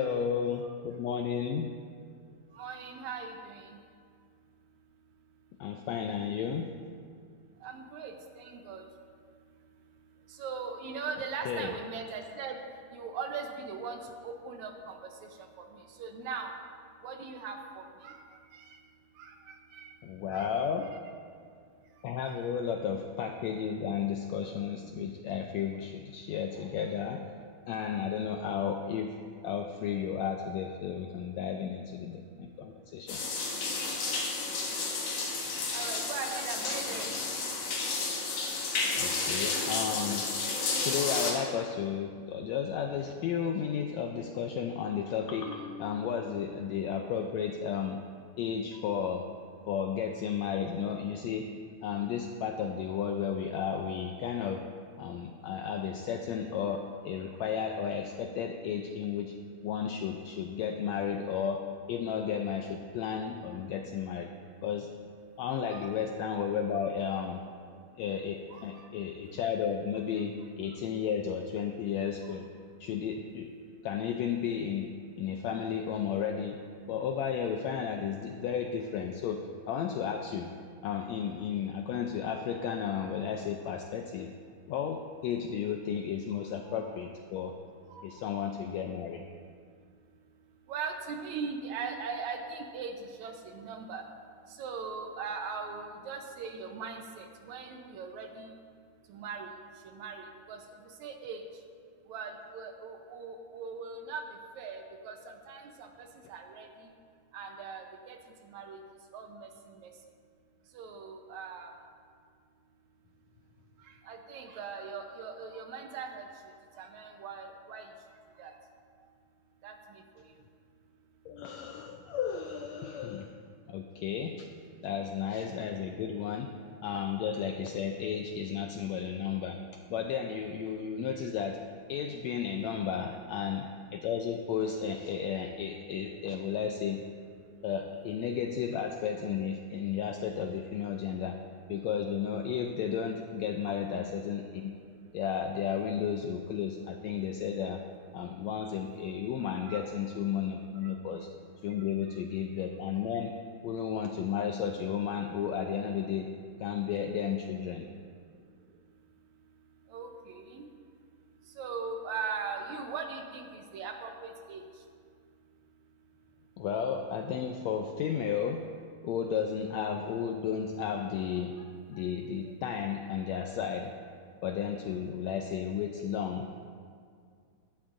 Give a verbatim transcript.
Hello, good morning. Morning, how are you doing? I'm fine, and you? I'm great, thank God. So, you know, the last time we met, I Okay. said you will always be the one to open up conversation for me. So now, what do you have for me? Well, I have a whole lot of packages and discussions which I feel we should share together. And I don't know how if how free you are today, so we can dive in into the uh, conversation. All right, go ahead, I'm very ready. Okay. Um. Today, I would like us to just have a few minutes of discussion on the topic. Um, what's the the appropriate um age for for getting married? You know, you see, um, this part of the world where we are, we kind of um uh, have a certain or a required or expected age in which one should should get married, or if not get married, should plan on getting married. Because unlike the Western world, whereby um a, a, a, a child of maybe eighteen years or twenty years could should it you can even be in in a family home already, but over here we find that it's di- very different. So I want to ask you, um in in according to African, um will I say, perspective, what age do you think is most appropriate for a someone to get married? Well, to me, I, I, I think age is just a number. So uh, I'll just say your mindset when you're ready to marry, you should marry. Because if you say age, well, will will will not be fair because sometimes some persons are ready and uh, they get into marriage, it's all messy, messy. So um, I think uh, your, your your mental health should determine why why you should do that. That's me for you. Okay, that's nice. That's a good one. Um, just like you said, age is nothing but a number. But then you you you notice that age being a number, and it also poses a a a, a, a, a will I say, uh, a negative aspect in the in the aspect of the female gender, because you know if they don't get married at a certain age, their their windows will close. I think they said that um, once a, a woman gets into mono, menopause, she won't be able to give birth, and men wouldn't want to marry such a woman who at the end of the day can bear them children. Okay. So, uh, you, what do you think is the appropriate age? Well, I think for female who doesn't have who don't have the the the time on their side for them to, will I say, wait long,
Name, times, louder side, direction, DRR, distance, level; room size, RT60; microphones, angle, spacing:
voice 1, 0.0-1.7 5.6-6.7 11.4-11.7 20.0-20.9 22.0-27.2 27.7-29.1 29.4-33.2 39.0-40.3 40.8-48.0 48.4-49.3 49.7-51.5 51.8-54.7 55.0-59.3 59.6-64.3 64.6-64.9 65.4-67.4 68.0-72.5 72.8-73.5 73.8-74.9 75.2-76.6 76.9-80.5 80.8-84.3 84.7-87.5 88.0-89.2 121.2-123.3 123.7-124.5 124.8-126.5 126.8-129.6 129.9-131.6 131.9-133.7 133.9-137.0 137.6-141.4 141.7-144.7 145.1-147.8 148.1-151.3 151.6-153.3 153.6-156.3 156.6-157.9 166.6-168.7 169.0-171.6 171.9-173.9 174.4-176.5, left 8 dB, 90° left, 4 dB, 1.5 m, -33 dB
voice 2, 2.5-3.8 7.6-8.8 10.4-12.6 12.9-15.0 16.0-16.5 17.0-18.2 18.5-18.7 19.2-19.9 20.3-20.5 35.7-37.1 65.7-65.9 66.8-66.9 68.5-68.9 86.7-86.9 87.9-88.0 90.7-92.9 93.2-94.0 94.6-98.5 99.1-99.5 99.9-100.6 101.0-101.4 102.1-104.2 104.6-106.7 107.3-108.2 108.5-108.8 109.1-109.5 110.7-111.7 114.1-116.2 116.8-117.9 118.4-118.5 119.6-119.7 143.7-143.8 149.7-149.8 150.8-150.9 159.9-160.7 161.6-164.6, right 5 dB, 75° right, 4 dB, 1.9 m, -40 dB
sound 1, 33.1-41.3, left 3 dB, 60° left, 2.3 m, -32 dB
15.0 x 11.5 x 2.5 m, 2.1 s
omnidirectional pair, 3.7 m